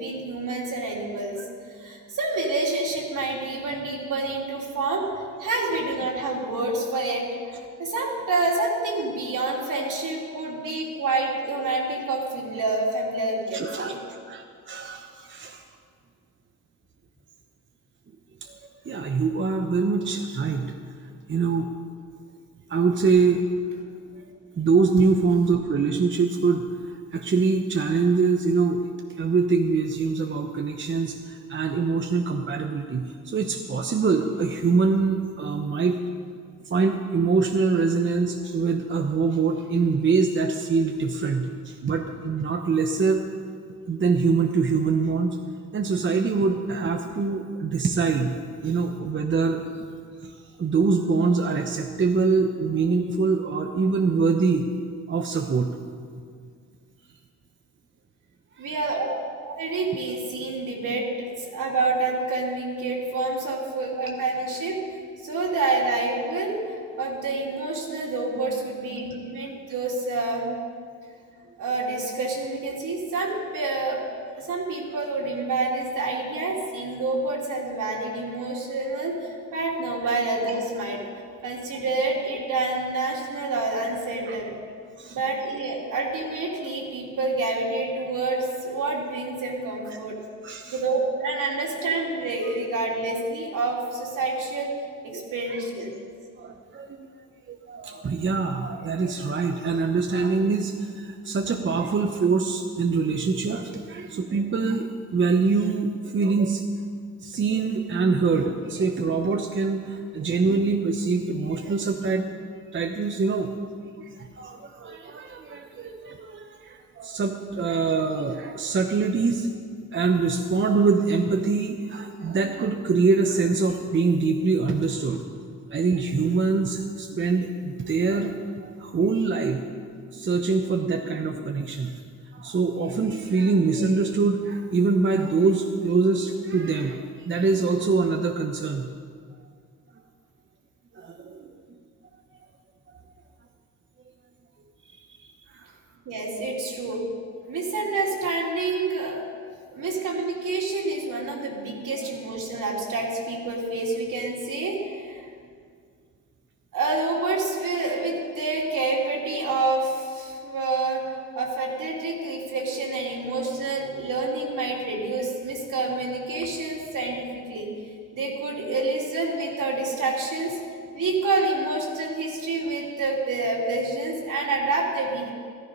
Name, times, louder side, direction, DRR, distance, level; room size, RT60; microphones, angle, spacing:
voice 1, 0.0-1.4 1.8-5.1 5.4-14.0 58.6-59.1 59.4-64.8 65.2-70.6 71.6-81.0 81.4-84.5 85.1-90.1 90.7-94.7 95.0-95.9 146.0-147.0 147.5-149.2 149.7-155.3 156.7-167.7 168.1-170.6 170.9-175.3, right 3 dB, 70° right, -2 dB, 3.2 m, -28 dB
voice 2, 13.5-15.6 18.4-18.6 18.8-20.7 21.3-21.7 22.7-23.4 24.6-28.8 29.2-36.0 36.7-43.3 43.9-45.4 45.7-48.4 48.6-49.9 50.2-54.7 55.1-55.7 58.6-58.7 84.3-84.4 85.0-85.2 89.9-90.0 90.4-90.8 95.1-95.6 96.4-97.1 97.5-106.6 107.2-112.2 112.7-113.5 113.8-119.5 119.9-125.2 125.7-129.6 130.1-132.0 132.3-138.9 140.9-141.6 145.0-145.1 145.5-145.6, right 4 dB, 35° right, 4 dB, 0.9 m, -24 dB
14.5 x 13.0 x 5.4 m, 2.1 s
cardioid pair, 110°, 32 cm